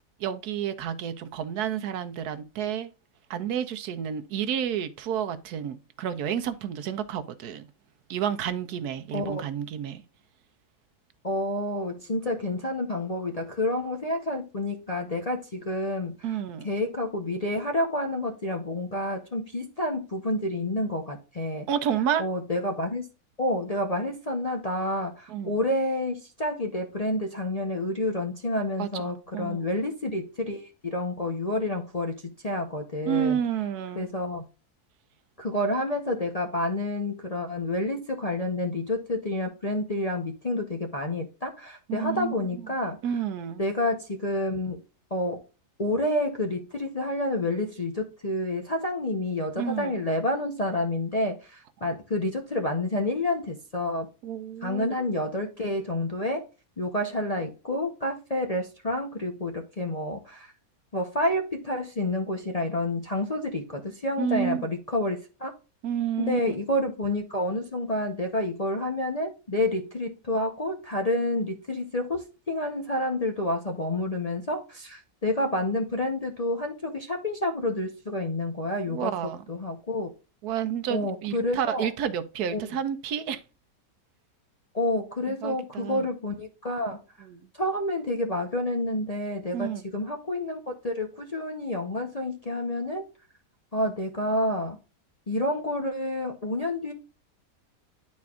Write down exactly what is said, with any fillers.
여기 가기에 좀 겁나는 사람들한테 안내해 줄 수 있는 일일 투어 같은 그런 여행 상품도 생각하거든. 이왕 간 김에, 일본 어, 간 김에. 어, 진짜 괜찮은 방법이다. 그런 거 생각해 보니까 내가 지금 음, 계획하고 미래에 하려고 하는 것들이랑 뭔가 좀 비슷한 부분들이 있는 것 같아. 어, 정말? 어, 내가 말했, 어, 내가 말했었나? 나 음, 올해 시작이 내 브랜드 작년에 의류 맞아. 런칭하면서 그런 어. 웰니스 리트릿 이런 거 유월이랑 구월에 주최하거든. 음, 그래서 그거를 하면서 내가 많은 그런 웰니스 관련된 리조트들이랑 브랜드들이랑 미팅도 되게 많이 했다. 근데 하다 음, 보니까 음, 내가 지금 어 올해 그 리트리트 하려는 웰니스 리조트의 사장님이 여자 사장님 음. 레바논 사람인데 마- 그 리조트를 만든 지 한 일 년 됐어. 방은 오, 한 여덟 개 정도에 요가 샬라 있고 카페, 레스토랑 그리고 이렇게 뭐 뭐 파이어핏 할 수 있는 곳이랑 이런 장소들이 있거든. 수영장이나 뭐 음, 리커버리 스파. 근데 음, 이거를 보니까 어느 순간 내가 이걸 하면은 내 리트리트도 하고 다른 리트릿을 호스팅하는 사람들도 와서 머무르면서 내가 만든 브랜드도 한쪽이 샵인샵으로 늘 수가 있는 거야. 요가 와, 수업도 하고. 완전 어, 일타, 그래서 일타 몇 피야? 일타 어, 삼 피? 어, 그래서 대박이다. 그거를 보니까 음, 처음엔 되게 막연했는데 내가 음, 지금 하고 있는 것들을 꾸준히 연관성 있게 하면은 아, 내가 이런 거를 오 년 뒤에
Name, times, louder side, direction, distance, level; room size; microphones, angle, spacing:
voice 1, 0.2-2.9 3.3-7.7 8.1-10.0 16.2-16.7 21.7-22.2 25.3-25.5 28.8-29.0 29.3-29.7 33.0-34.1 41.9-42.3 43.0-43.7 49.6-50.0 54.2-54.9 64.2-64.7 65.8-66.6 78.9-79.4 80.4-83.4 85.4-86.1 87.2-87.5 89.5-89.8, right 9 dB, 75° right, 1.2 m, -30 dB
voice 2, 9.1-9.4 11.2-16.4 16.6-21.7 22.2-23.1 23.4-33.4 34.0-34.5 35.4-43.0 43.6-44.8 45.1-45.4 45.8-54.1 54.6-56.4 56.8-60.5 60.9-65.5 66.2-79.1 79.5-80.1 80.9-81.9 82.5-82.7 84.7-87.0 87.6-93.0 93.7-94.8 95.3-96.9, left 1 dB, 35° left, 0.6 m, -29 dB
10.5 x 4.2 x 2.3 m
omnidirectional pair, 1.7 m